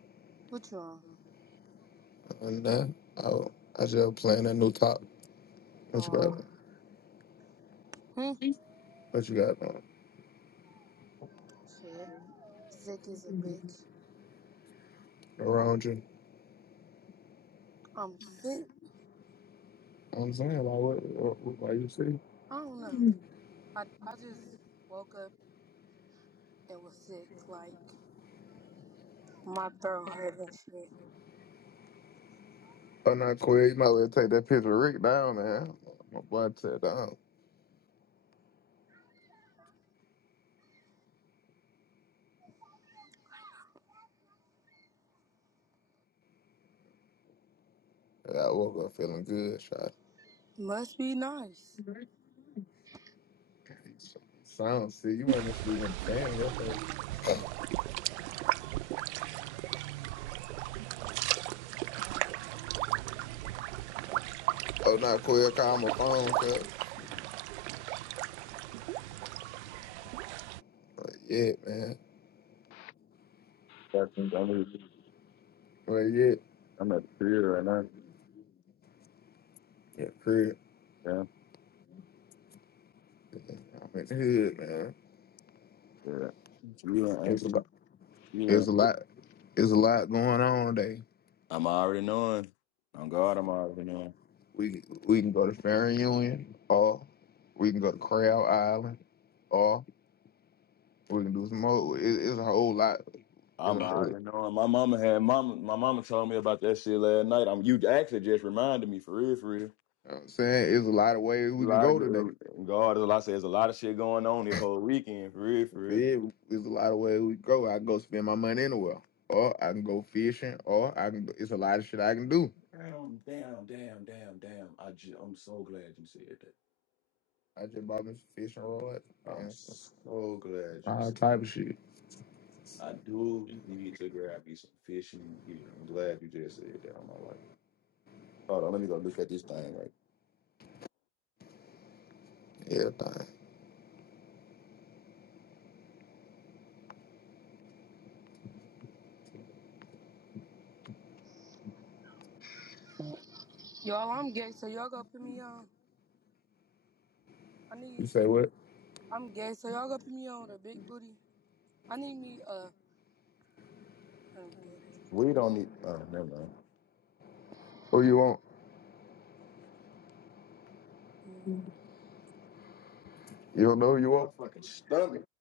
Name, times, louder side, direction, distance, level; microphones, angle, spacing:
voice 1, 0.5-1.0 5.9-6.3 8.2-8.4 8.6-9.2 10.7-10.9 11.7-13.9 17.9-18.7 22.5-23.0 23.7-24.4 24.9-25.3 26.7-27.8 29.3-30.9 32.6-32.8 38.9-39.0 39.3-39.7 42.6-44.1 44.7-44.9 50.2-51.8 52.9-53.1 57.2-57.5 151.2-151.6 152.0-152.2 152.5-155.7 157.7-158.1 159.0-161.2 161.9-162.7 164.3-164.8 167.5-168.0 171.2-171.5, right 2 dB, 10° right, 2.3 m, -42 dB
voice 2, 2.3-5.1 5.7-6.5 8.4-8.5 9.1-9.8 11.2-11.3 12.1-12.2 13.3-13.7 15.4-16.1 20.1-22.2 22.9-23.2 23.5-23.8 27.3-27.4 30.9-31.1 31.5-37.1 48.2-49.9 51.9-52.1 52.6-52.7 53.7-54.1 54.5-56.8 57.2-57.5 64.8-66.7 67.0-67.1 71.0-72.0 74.2-74.3 75.9-76.4 79.9-80.6 81.9-82.0 83.3-84.9 87.3-87.6 88.5-89.0 89.6-91.0 94.5-97.0 97.6-99.0 99.5-99.8 101.1-103.0 103.7-104.1 110.1-112.2 114.5-114.6 115.9-119.0 119.3-122.5 127.6-129.0 129.3-129.5 130.8-131.8 132.2-132.3 132.7-132.8 133.5-133.6 137.3-137.5 138.1-138.2 140.6-140.7 142.6-143.3 148.4-148.5 149.3-149.5 150.3-150.4 150.8-151.0 151.6-152.8 158.0-158.5 159.0-159.1 164.5-165.0 166.0-166.2 166.5-166.6 167.2-174.3, left 8 dB, 25° left, 1.1 m, -30 dB
sound 1, 55.3-70.6, right 19 dB, 65° right, 1.7 m, -36 dB
voice 3, 73.7-74.7 76.8-77.9 81.0-81.3 86.0-86.3 86.6-87.6 88.3-88.7 91.5-92.5 92.9-94.1 103.6-109.7 111.6-116.0 122.8-126.4 129.3-131.0 132.8-137.4 138.5-139.9 165.1-166.5 174.2-175.2, left 19 dB, 65° left, 0.6 m, -31 dB
figure-of-eight pair, 75°, 38 cm